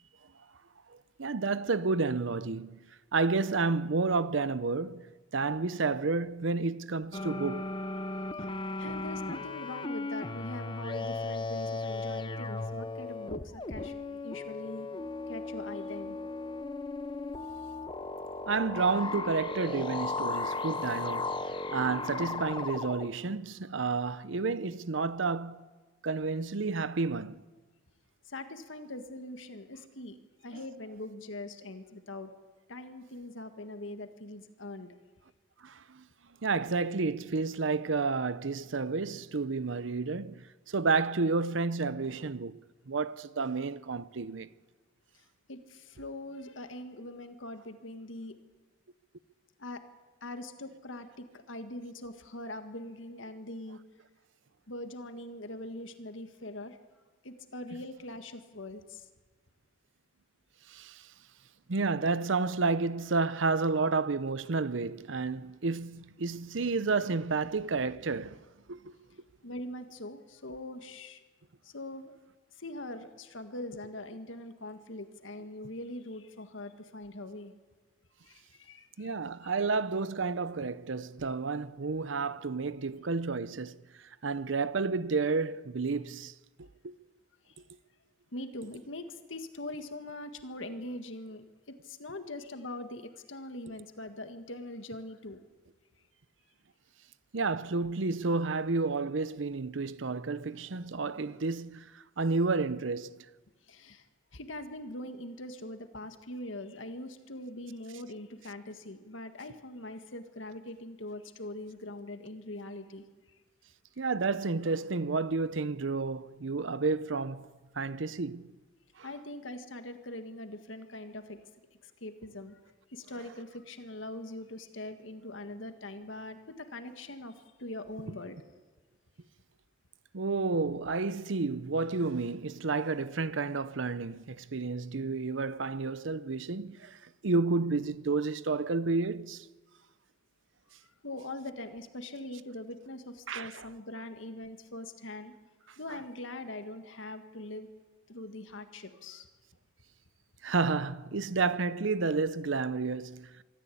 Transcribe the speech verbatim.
Yeah, that's a good analogy. I guess I'm more of Danaber than we Severer when it comes to book. And there's nothing wrong with that. We have all different ways of enjoying things. What kind of books are cash- usually catch your eye then? I'm drawn to character-driven stories, good dialogue, and satisfying resolutions. Uh, even it's not a conventionally happy one. Satisfying resolution is key. I hate when book just ends without tying things up in a way that feels earned. Yeah, exactly. It feels like a disservice to be my reader. So back to your French Revolution book. What's the main conflict? It flows a young woman caught between the a- aristocratic ideals of her upbringing and the burgeoning revolutionary furor. It's a real clash of worlds. Yeah, that sounds like it uh, has a lot of emotional weight. And if, if she is a sympathetic character, Very much so. So, sh- so see her struggles and her internal conflicts, and you really root for her to find her way. yeah, I love those kind of characters, the one who have to make difficult choices and grapple with their beliefs. Me too. It makes the story so much more engaging. It's not just about the external events, but the internal journey too. Yeah, absolutely. So, have you always been into historical fictions, or is this a newer interest? It has been growing interest over the past few years. I used to be more into fantasy, but I found myself gravitating towards stories grounded in reality. Yeah, that's interesting. What do you think drew you away from fantasy? I think I started craving a different kind of ex- escapism. Historical fiction allows you to step into another time but with a connection of to your own world. Oh, I see what you mean. It's like a different kind of learning experience. Do you ever find yourself wishing you could visit those historical periods? Oh, all the time, especially to the witness of the, some grand events firsthand, though I'm glad I don't have to live through the hardships. Haha, it's definitely the less glamorous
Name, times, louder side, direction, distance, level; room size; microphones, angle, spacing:
voice 1, 0.9-2.8 3.1-5.0 5.3-7.7 8.8-8.9 18.5-21.4 21.7-25.7 26.0-27.4 35.6-36.0 36.4-44.5 60.7-61.1 61.7-68.4 68.7-68.9 79.0-83.8 84.2-86.3 86.6-87.0 97.3-103.2 114.0-118.6 119.0-119.1 130.1-139.5 143.3-143.7 150.4-153.3, right 4 dB, 80° right, 0.8 m, -31 dB
sound 1, 7.1-23.1, left 3 dB, 25° left, 0.9 m, -36 dB
voice 2, 8.8-14.9 15.3-16.2 28.3-32.3 32.7-34.9 45.1-48.4 49.6-49.8 50.2-53.8 54.7-56.8 57.2-59.1 69.4-71.2 71.6-72.1 72.5-77.5 78.2-79.1 79.4-79.5 87.5-87.6 88.3-95.4 103.7-104.1 104.3-113.0 119.0-121.4 121.8-122.6 122.9-128.4 141.0-145.3 145.8-147.7 148.1-149.3, left 1 dB, 85° left, 1.8 m, -42 dB
24.5 x 14.0 x 8.5 m
head